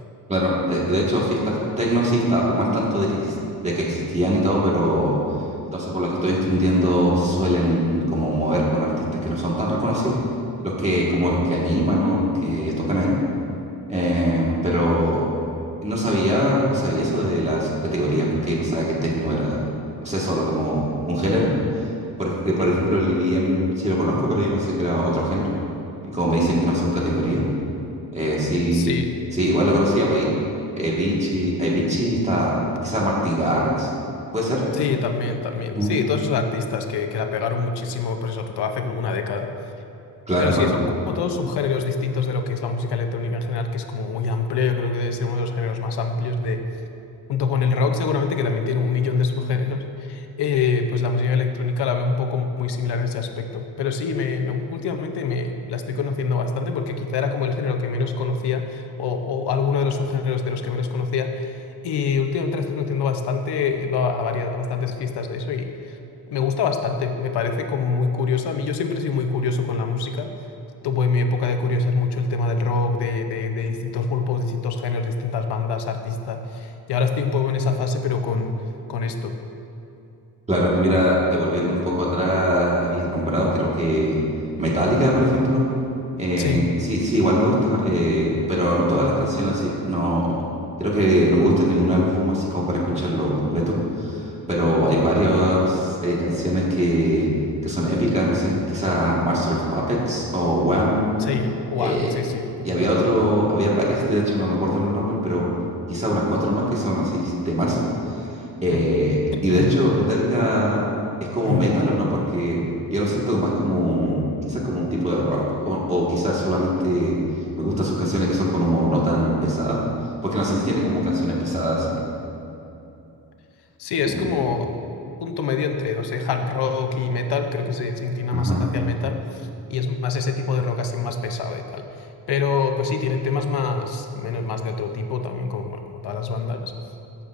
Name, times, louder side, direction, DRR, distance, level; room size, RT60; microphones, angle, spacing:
voice 1, 0.3-3.3 3.6-5.1 5.7-10.1 10.6-13.1 13.9-15.2 15.8-19.6 20.0-21.5 21.8-21.9 22.2-25.5 26.0-27.5 28.1-28.9 29.3-30.3 30.8-33.9 34.3-34.6 35.7-35.9 40.3-40.7 80.5-84.2 84.6-85.6 86.2-86.6 86.9-90.3 90.8-97.3 97.6-101.1 101.8-102.1 102.6-105.5 105.9-108.3 108.6-110.8 111.3-112.6 112.9-117.2 117.6-119.8 120.2-121.9 124.1-124.2 128.3-128.6, equal, 15° right, -5 dB, 1.6 m, -22 dB
voice 2, 28.7-29.1 34.7-39.5 40.3-46.6 47.3-66.0 66.3-70.3 70.8-78.5 78.9-79.4 86.4-86.6 94.8-94.9 101.2-102.9 108.7-108.8 109.3-109.7 111.5-111.7 123.8-124.8 125.2-136.7, left 5 dB, 80° left, 6 dB, 0.7 m, -25 dB
14.0 x 6.9 x 2.5 m, 2.8 s
wide cardioid pair, 150°, 39 cm